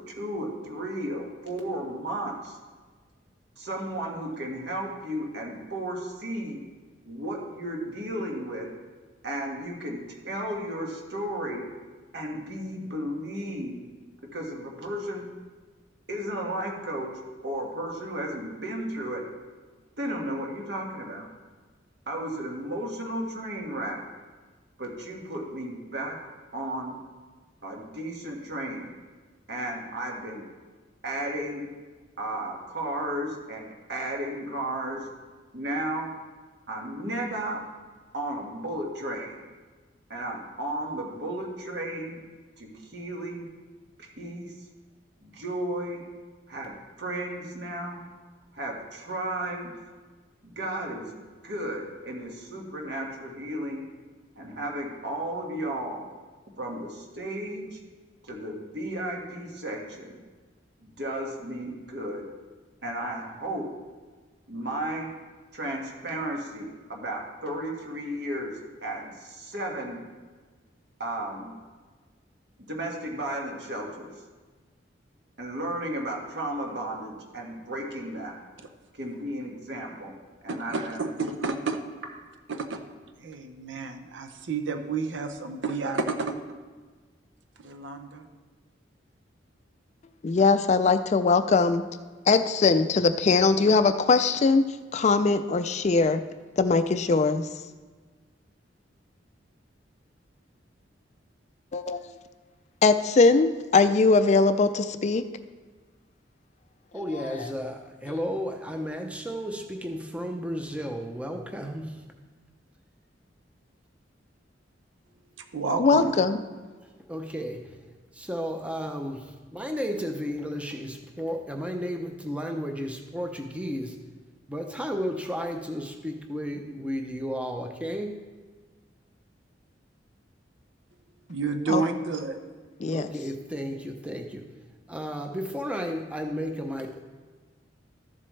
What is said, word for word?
two or three or four months. Someone who can help you and foresee what you're dealing with, and you can tell your story and be believed. Because if a person isn't a life coach or a person who hasn't been through it, they don't know what you're talking about. I was an emotional train wreck, but you put me back on a decent train, and I've been adding uh, cars and adding cars. Now I'm never on a bullet train, and I'm on the bullet train to healing, peace, joy, have friends now, have tribes. God is good in His supernatural healing, and having all of y'all from the stage to the V I P section does me good. And I hope my transparency about thirty-three years and seven um, domestic violence shelters and learning about trauma bondage and breaking that can be an example. And I am. Amen. I see that we have some V I P. Yolanda? Yes, I'd like to welcome Edson to the panel. Do you have a question, comment, or share? The mic is yours. Edson, are you available to speak? Oh, yes. Uh, hello, I'm Edson, speaking from Brazil. Welcome. Welcome. Welcome. Okay. So, um, my native English is, uh, my native language is Portuguese, but I will try to speak with, with you all, okay? You're doing oh. good. Yes. Okay, thank you, thank you. Uh, before I, I make my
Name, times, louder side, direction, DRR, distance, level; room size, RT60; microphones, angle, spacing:
voice 1, 0.0-2.6 3.6-6.6 7.0-8.7 9.2-11.7 12.1-13.8 14.3-15.3 16.1-17.1 17.4-19.2 20.0-21.3 22.1-24.0 24.8-27.0 27.6-28.9 29.5-30.5 31.0-31.7 32.2-35.1 35.5-36.1 36.7-37.6 38.1-39.4 40.1-42.2 42.6-43.5 44.0-44.5 45.2-46.0 46.5-48.0 48.5-49.7 50.4-53.8 54.3-56.1 56.6-57.8 58.2-60.2 61.0-62.3 62.8-63.7 64.5-65.1 65.5-70.0 71.0-71.6 72.6-74.1 75.4-78.3 78.9-80.1 80.4-81.0, right 1 dB, 60° right, 0 dB, 1.8 m, -34 dB
voice 2, 80.5-81.8 82.5-82.8 83.2-86.4 87.6-88.3 115.5-116.1 131.3-132.4, right 4 dB, 80° right, 6 dB, 0.7 m, -30 dB
voice 3, 90.2-91.8 92.3-94.6 94.9-96.2 96.6-97.5 101.7-102.1 102.8-105.2 107.1-107.5 115.8-116.4 131.7-131.8 132.8-133.1, left 4 dB, 40° left, 11 dB, 0.4 m, -21 dB
voice 4, 106.9-112.1 117.1-117.8 118.1-124.0 124.5-128.2 132.9-134.5 134.9-137.0, equal, 5° right, 3 dB, 0.6 m, -33 dB
13.5 x 7.5 x 3.2 m, 1.4 s
head